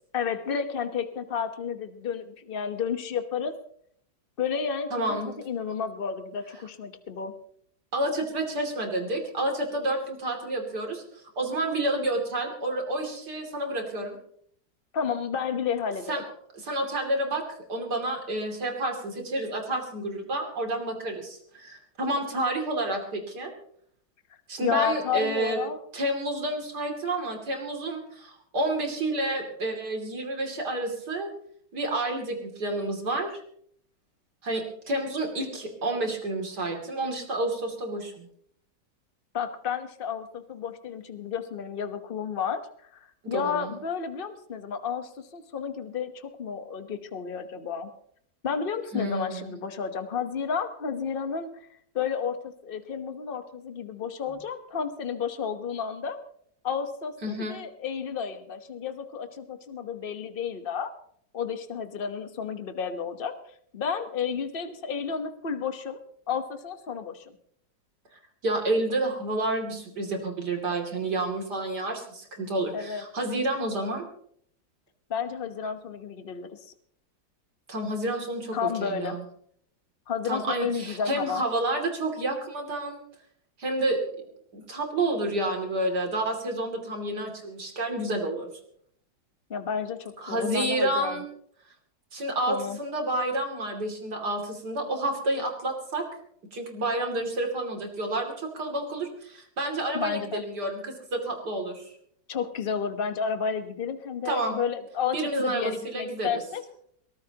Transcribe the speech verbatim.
Evet, direkt yani tekne tatiline de dön yani dönüş yaparız. Böyle yani Tamam. çeşmesi inanılmaz bu arada güzel. Çok hoşuma gitti bu. Alaçatı ve Çeşme dedik. Alaçatı'da dört gün tatil yapıyoruz. O zaman villalı bir otel. O, o işi sana bırakıyorum. Tamam, ben bileği Sen hallederim. sen otellere bak. Onu bana e, şey yaparsın, seçeriz, atarsın gruba. Oradan bakarız. Tamam, tarih olarak peki? Şimdi Ya ben tarih e, olarak Temmuz'da müsaitim ama Temmuz'un on beşi ile e, yirmi beşi arası bir ailecek bir planımız var. Hani Temmuz'un ilk on beş günü müsaitim. Onun dışında Ağustos'ta boşum. bak ben işte Ağustos'ta boş değilim çünkü biliyorsun benim yaz okulum var. Ya Doğru. böyle biliyor musun ne zaman? Ağustos'un sonu gibi de çok mu geç oluyor acaba? Ben biliyor musun ne zaman şimdi Hmm. boş olacağım? Haziran, Haziran'ın böyle ortası, e, Temmuz'un ortası gibi boş olacağım. Tam senin boş olduğun anda. Hı Ağustos'ta bir de hı. Eylül ayında. Şimdi yaz okul açılıp açılmadığı belli değil daha. O da işte Haziran'ın sonu gibi belli olacak. Ben e, yüzde yetmiş Eylül ayında full boşum. Ağustos'un sonu boşum. Ya Eylül'de de havalar bir sürpriz yapabilir belki. Hani yağmur falan yağarsa sıkıntı olur. Evet. Haziran o zaman. Bence Haziran sonu gibi gidebiliriz. Tam Haziran sonu çok Tam okeyim böyle. ya. Haziran Tam sonu ay en güzel hem hava. havalar da çok yakmadan hem de tatlı olur yani böyle. Daha sezonda tam yeni açılmışken güzel olur. Ya bence çok güzel olur. Ben de Haziran Haziran şimdi sonu. altısında bayram var, beşinde altısında. O haftayı atlatsak çünkü bayram dönüşleri falan olacak. Yollar da çok kalabalık olur. Bence arabayla Bence de. gidelim diyorum. Kız kıza tatlı olur. Çok güzel olur. Bence arabayla gidelim. Hem de Tamam. böyle Alaçatı'da Birimizin bir yere arabasıyla gitmek istersek gideriz.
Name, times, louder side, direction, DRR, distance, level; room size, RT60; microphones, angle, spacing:
voice 1, 0.1-3.5 4.4-7.3 14.9-16.1 24.6-25.8 39.3-42.7 43.3-47.9 48.4-51.7 51.9-56.2 56.6-60.9 61.3-63.3 63.7-66.0 66.3-67.3 72.7-73.0 75.1-76.6 78.5-79.2 80.1-81.4 89.5-91.2 92.5-92.8 99.9-100.4 102.3-106.6, left 7 dB, 35° left, 8 dB, 1.2 m, -31 dB
voice 2, 4.9-5.3 7.9-11.0 11.4-14.1 16.1-16.2 16.6-17.4 17.7-23.5 24.5-25.6 25.9-31.3 31.7-33.4 34.4-38.3 43.2-43.7 48.9-49.5 57.2-57.6 68.4-74.0 77.7-79.2 80.2-83.0 83.6-84.0 84.5-88.5 90.2-91.3 92.1-96.0 96.5-101.9 104.3-104.6 105.1-106.3, right 1 dB, 65° right, 2 dB, 3.4 m, -29 dB
23.0 x 18.5 x 2.9 m, 0.66 s
omnidirectional pair, 1.9 m